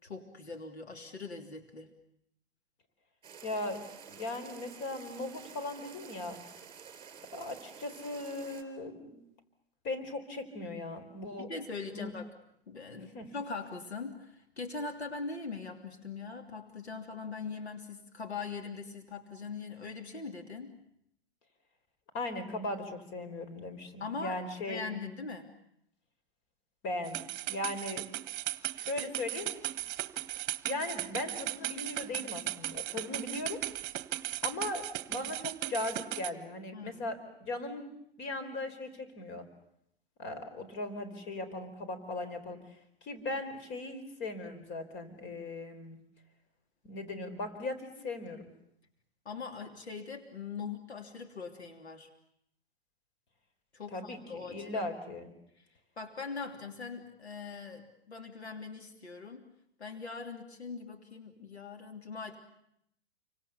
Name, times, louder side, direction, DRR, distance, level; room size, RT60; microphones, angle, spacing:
voice 1, 0.0-1.9 11.4-12.3 12.7-20.7 24.0-24.4 24.7-25.5 36.7-37.1 49.2-52.1 53.7-54.8 56.0-59.4 59.8-62.4, left 4 dB, 85° left, 3 dB, 3.2 m, -41 dB
sound 1, 3.2-8.6, right 7 dB, 15° right, 4.1 m, -50 dB
voice 2, 3.4-3.8 4.1-6.4 7.3-9.3 9.8-11.5 11.9-12.1 13.1-13.3 22.1-24.8 26.8-28.1 28.8-29.7 30.6-33.6 34.4-37.9 38.2-39.5 40.2-46.0 46.8-48.5 53.9-55.3, left 2 dB, 35° left, 9 dB, 4.6 m, -38 dB
sound 2, 27.0-36.3, right 15 dB, 30° right, 1.4 m, -37 dB
29.0 x 25.0 x 7.1 m, 0.75 s
figure-of-eight pair, 110°, 32 cm